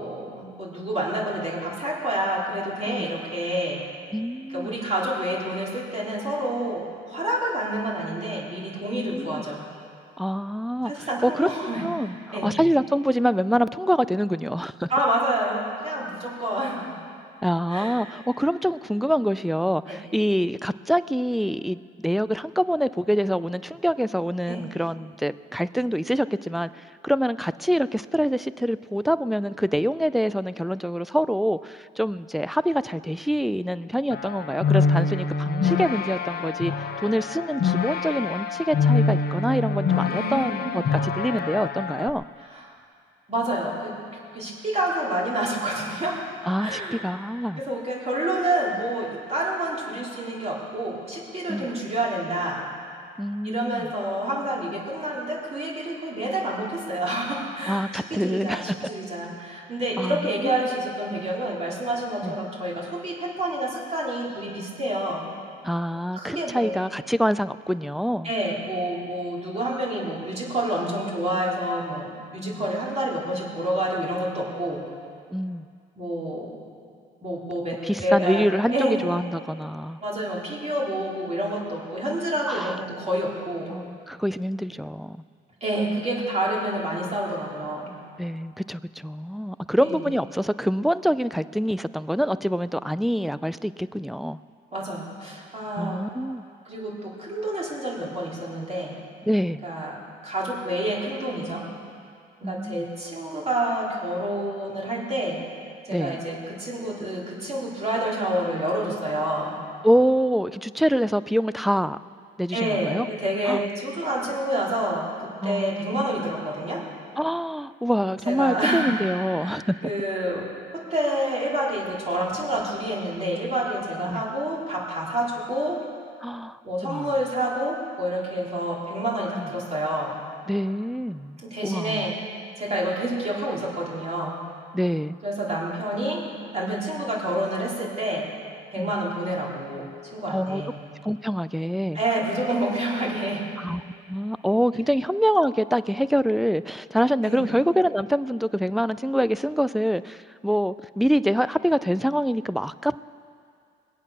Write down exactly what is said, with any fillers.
뭐 "누구 만나거나 내가 밥 살 거야. 그래도 돼?" 네. 이렇게 그러니까 우리 음. 가족 외에 돈을 쓸 때는 서로 허락을 받는 건 아닌데 미리 동의를 음. 구하죠. 아. 사실상 어 통보예요. 그러면 아 예예. 사실상 통보지만 웬만하면 통과가 되는군요. 아 맞아요. 그냥 무조건. 아. 어 그럼 좀 궁금한 것이요. 네. 이 갑자기 이 내역을 한꺼번에 보게 돼서 오는 충격에서 오는 네. 그런 이제 갈등도 있으셨겠지만 그러면은 같이 이렇게 스프레드시트를 보다 보면은 그 내용에 대해서는 결론적으로 서로 좀 이제 합의가 잘 되시는 편이었던 건가요? 그래서 단순히 그 방식의 문제였던 거지 돈을 쓰는 기본적인 원칙의 차이가 있거나 이런 건 좀 아니었던 것 같이 들리는데요. 어떤가요? 맞아요. 그 그 식비가 항상 많이 나왔었거든요. 아 식비가. 그래서 그 결론은 뭐 다른 건 줄일 수 있는 게 없고 "식비를 좀 네. 줄여야 된다." 음. 이러면서 항상 이게 끝나는데 그 얘기를 거의 매달 반복했어요. 아 "식비 같은. 줄이자, 식비 줄이자." 근데 이렇게 아. 얘기할 수 있었던 배경은 말씀하신 네. 것처럼 저희가 소비 패턴이나 습관이 거의 비슷해요. 아 큰 크게 뭐 차이가 가치관상 없군요. 예. 뭐 뭐 누구 한 명이 뭐 뮤지컬을 엄청 좋아해서 뭐 뮤지컬을 한 달에 몇 번씩 보러 가고 이런 것도 없고 음. 뭐 뭐 뭐 뭐 매 비싼 매달 의류를 한쪽이 예. 좋아한다거나. 맞아요. 피규어 모으고 뭐 이런 것도 없고 현질하고 이런 것도 거의 없고 어 그거 있으면 힘들죠. 예. 그게 다르면은 많이 싸우더라고요. 네. 그쵸, 그쵸. 아 그런 부분이 예. 없어서 근본적인 갈등이 있었던 거는 어찌 보면 또 아니라고 할 수도 있겠군요. 맞아요. 아 어. 그리고 또 큰돈을 쓴 적이 몇 번 있었는데 네. 그러니까 가족 외의 큰돈이죠. 그러니까 제 음. 친구가 결혼을 할 때 제가 네. 이제 그 친구들 그 친구 브라이덜 샤워를 열어 줬어요. 오 이렇게 주최를 해서 비용을 다 내주신 예. 건가요? 그 되게 소중한 친구여서 그때 백만 아. 원이 들었거든요. 우와 정말 제가 큰돈인데요. 그 호텔 일 박에 이제 저랑 친구랑 둘 이 했는데 일 박에 제가 네. 하고 밥 다 사 주고 뭐 선물 우와. 사고 뭐 이렇게 해서 백만 원이 다 음. 들었어요. 네. 대신에 우와. 제가 이걸 계속 기억하고 있었거든요. 네. 그래서 남편이 남편 친구가 결혼을 했을 때 음. 백만 원 보내라고 어 친구한테. 똑같이 공평하게. 예. 무조건 공평하게. 아. 어 굉장히 현명하게 딱 이렇게 해결을 잘하셨네요. 그럼 네. 결국에는 남편분도 그 백만 원 친구에게 쓴 것을 뭐 미리 이제 합 합의가 된 상황이니까 뭐 아깝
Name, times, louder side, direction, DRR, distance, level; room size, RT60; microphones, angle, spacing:
voice 1, 0.0-3.8 4.5-9.6 10.8-12.5 14.9-16.9 17.7-18.0 19.9-20.0 24.5-24.6 40.0-40.8 42.5-42.7 43.3-44.0 44.3-46.2 46.6-47.0 47.6-52.7 53.4-65.2 66.1-66.8 68.2-74.8 76.0-76.6 77.2-79.0 80.0-83.7 85.6-88.0 89.8-90.0 94.7-96.0 96.7-99.0 99.6-101.7 102.4-105.4 105.9-109.6 112.5-116.9 118.2-118.9 119.4-125.8 126.6-130.1 131.4-132.2 132.6-134.4 135.2-136.3 136.5-138.3 138.7-140.7 141.9-143.5 147.2-147.4, right 1 dB, 35° right, -4 dB, 4.2 m, -28 dB
voice 2, 2.9-3.2 4.1-4.8 9.0-9.4 10.2-14.9 17.4-42.2 46.4-47.6 51.5-51.7 53.2-53.9 57.7-58.9 60.0-60.7 62.2-62.3 65.6-68.3 72.4-72.6 75.3-75.7 77.8-80.0 82.5-82.8 83.7-85.2 88.2-94.4 95.8-96.4 99.3-99.6 102.4-102.8 105.9-106.2 109.8-112.0 112.4-113.1 113.5-113.6 115.4-116.0 117.2-119.8 124.0-124.2 126.2-127.1 129.3-129.5 130.5-132.1 134.7-135.2 138.8-138.9 140.3-140.6 141.0-142.0 143.6-143.8 144.1-153.0, equal, ahead, 15 dB, 0.3 m, -25 dB
sound 1, 34.1-42.1, left 5 dB, 50° left, 0.8 m, -25 dB
21.5 x 8.4 x 6.8 m, 2.3 s
cardioid pair, 90°, 20 cm